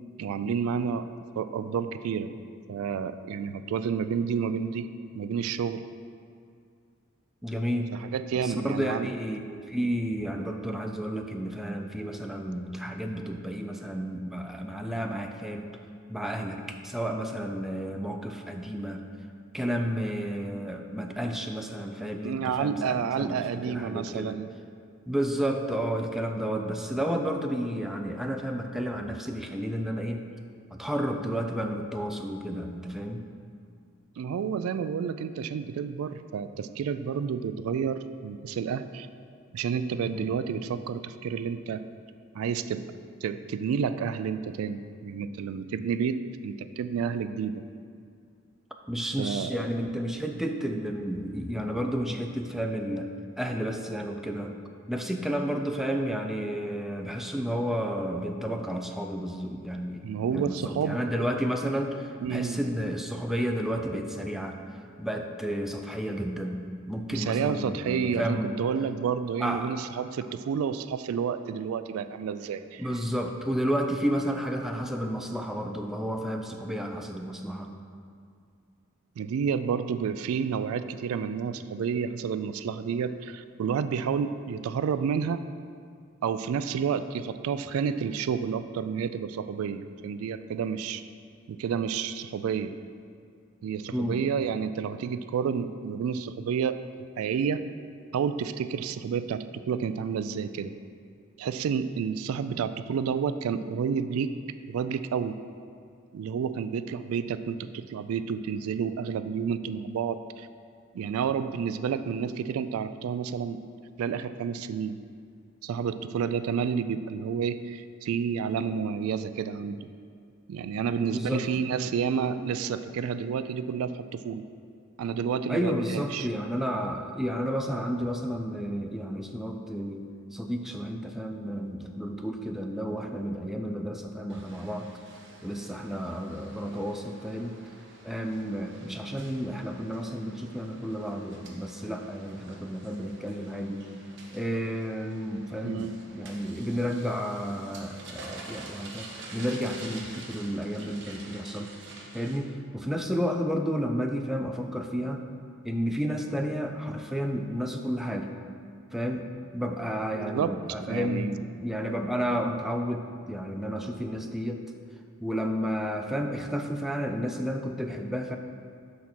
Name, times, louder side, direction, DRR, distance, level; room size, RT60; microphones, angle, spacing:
voice 1, 0.2-1.1 1.4-2.3 2.7-4.9 5.1-5.8 8.1-9.1 22.2-24.5 34.2-39.1 39.5-41.8 42.3-42.9 43.2-47.6 49.2-49.5 60.0-61.0 62.2-62.6 67.1-72.8 79.2-85.4 86.2-91.0 91.5-92.7 93.6-96.8 97.2-97.7 98.1-100.7 101.4-104.3 104.7-105.4 106.1-110.5 110.9-113.6 114.0-115.0 115.6-119.9 120.5-124.4 125.0-126.3 145.6-145.9 160.2-160.6 160.9-161.3, right 7 dB, 80° right, 14 dB, 0.3 m, -30 dB
voice 2, 7.4-7.9 8.4-15.8 16.1-19.0 19.5-24.4 25.1-30.2 30.7-33.2 40.1-40.3 48.9-53.1 53.4-54.6 54.9-66.6 66.9-68.6 69.4-69.7 72.8-77.7 93.9-94.2 121.1-121.6 125.5-130.0 130.3-134.9 135.4-137.6 138.0-143.8 144.3-151.7 152.1-155.2 155.6-158.3 158.9-159.3 159.5-164.6 165.2-168.4, equal, ahead, 3 dB, 0.4 m, -31 dB
sound 1, 134.3-152.4, right 3 dB, 60° right, 0.9 m, -48 dB
6.4 x 4.1 x 6.0 m, 2.3 s
head